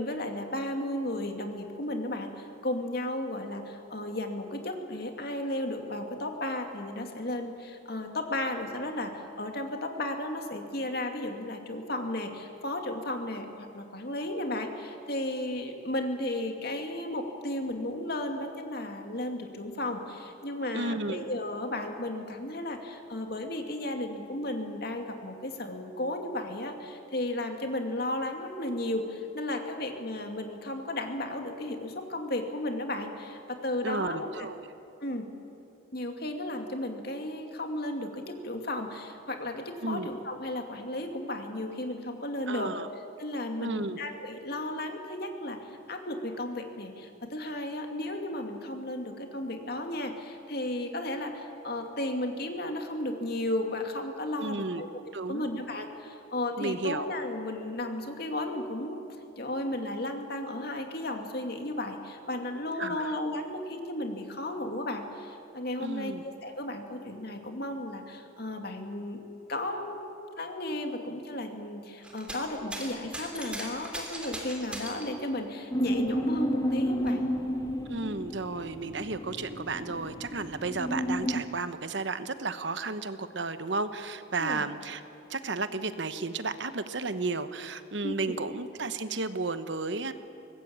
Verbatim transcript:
với lại là ba mươi người đồng nghiệp của mình đó bạn, cùng nhau, gọi là, ờ, dành một cái chức để ai leo được vào cái top ba thì người đó sẽ lên, ờ, top ba, rồi sau đó là ở trong cái top ba đó nó sẽ chia ra, ví dụ như là trưởng phòng nè, phó trưởng phòng nè, hoặc là quản lý nè bạn. Thì mình thì cái mục tiêu mình muốn lên đó chính là lên được trưởng phòng, nhưng mà bây Ừm. giờ á bạn, mình cảm thấy là, ờ, bởi vì cái gia đình của mình đang gặp một cái sự cố như vậy á, thì làm cho mình lo lắng rất là nhiều, nên là cái việc mà mình không có đảm bảo được cái hiệu suất công việc của mình đó bạn. Và từ đó Rồi. là ừm, nhiều khi nó làm cho mình cái không lên được cái chức trưởng phòng, hoặc là cái chức phó trưởng Ừm. phòng hay là quản lý cũng vậy, nhiều khi mình không có lên được. Ờ. Nên là mình Ừm. đang bị lo lắng, thứ nhất là áp lực về công việc nè, và thứ hai á, nếu như mà mình không lên được cái công việc đó nha, thì có thể là, ờ, tiền mình kiếm ra nó không được nhiều và không có lo được cho Ừm, công việc của đúng. mình đó bạn. Ờ, Mình thì tối hiểu. nào mình nằm xuống cái gối mình cũng trời ơi, mình lại lăn tăn ở hai cái dòng suy nghĩ như vậy, và nó luôn luôn À. lo lắng, nó khiến cho mình bị khó ngủ á bạn. Và ngày hôm nay Ừm. chia sẻ với bạn câu chuyện này cũng mong là, ờ, bạn có lắng nghe và cũng như là, ừm, ờ, có được một cái giải pháp nào đó, có cái lời khuyên nào đó để cho mình nhẹ nhõm hơn một tí hông bạn? Ừm, rồi, mình đã hiểu câu chuyện của bạn rồi. Chắc hẳn là bây giờ bạn đang trải qua một cái giai đoạn rất là khó khăn trong cuộc đời, đúng không? Đúng rồi. Và chắc chắn là cái việc này khiến cho bạn áp lực rất là nhiều. Ừm, mình Ừm. cũng là xin chia buồn với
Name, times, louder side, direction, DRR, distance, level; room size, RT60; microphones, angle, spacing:
voice 1, 0.0-34.5 35.0-35.3 35.9-42.7 43.2-54.9 55.3-59.0 59.4-69.2 69.5-70.0 70.4-77.2 84.4-84.6 88.0-88.1, left 1 dB, 50° left, 4 dB, 2.4 m, -34 dB
voice 2, 20.7-21.3 33.8-34.6 39.8-40.1 42.5-42.9 43.6-44.0 54.4-54.8 55.1-55.5 56.6-57.1 62.8-63.2 65.8-66.2 77.9-85.0 85.3-90.1, right 3 dB, 65° right, 11 dB, 1.0 m, -33 dB
sound 1, 72.0-72.4 72.7-75.1 76.2-76.3 76.7-77.7 78.6-78.7, right 1 dB, 5° right, 3.2 m, -40 dB
sound 2, 75.7-81.4, equal, 20° left, 1.5 m, -31 dB
23.0 x 19.0 x 8.7 m, 2.7 s
head